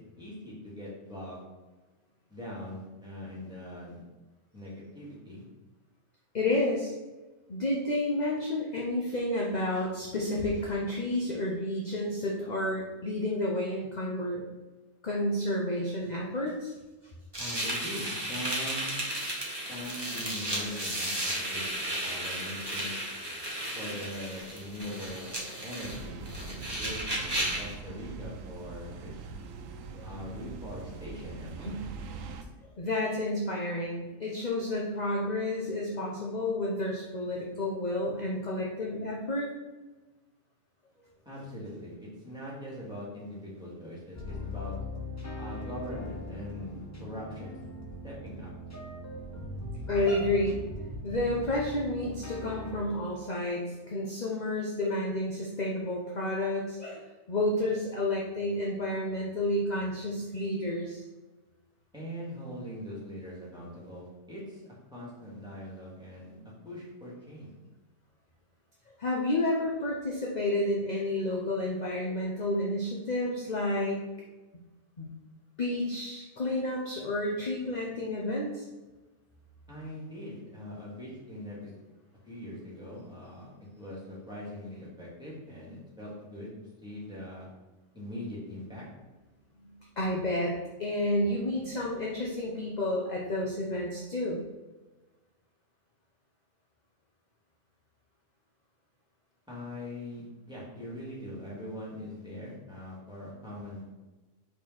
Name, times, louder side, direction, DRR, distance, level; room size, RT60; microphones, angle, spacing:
voice 1, 0.2-1.5 2.3-4.0 4.5-5.4 17.4-19.0 19.3-21.7 22.0-22.9 23.8-29.1 30.0-31.7 41.2-44.7 45.3-47.6 48.0-48.9 61.9-64.6 64.9-67.5 79.7-81.7 82.2-83.5 83.8-86.5 86.8-87.5 87.9-88.9 99.5-103.9, left 1 dB, 5° right, -7 dB, 2.5 m, -42 dB
voice 2, 6.3-6.9 7.5-14.4 15.0-16.7 29.9-30.0 31.6-31.8 32.8-39.5 49.9-50.6 51.0-61.0 69.0-74.0 75.0-75.1 75.6-78.6 89.6-89.7 90.0-94.4, left 1 dB, 35° left, -3 dB, 1.0 m, -30 dB
sound 1, 17.3-27.7, right 1 dB, 20° right, 1.6 m, -34 dB
sound 2, 25.8-32.4, right 4 dB, 80° right, 1.0 m, -42 dB
sound 3, 44.1-52.8, left 2 dB, 15° left, 0.7 m, -40 dB
5.4 x 4.5 x 6.0 m, 1.2 s
omnidirectional pair, 1.4 m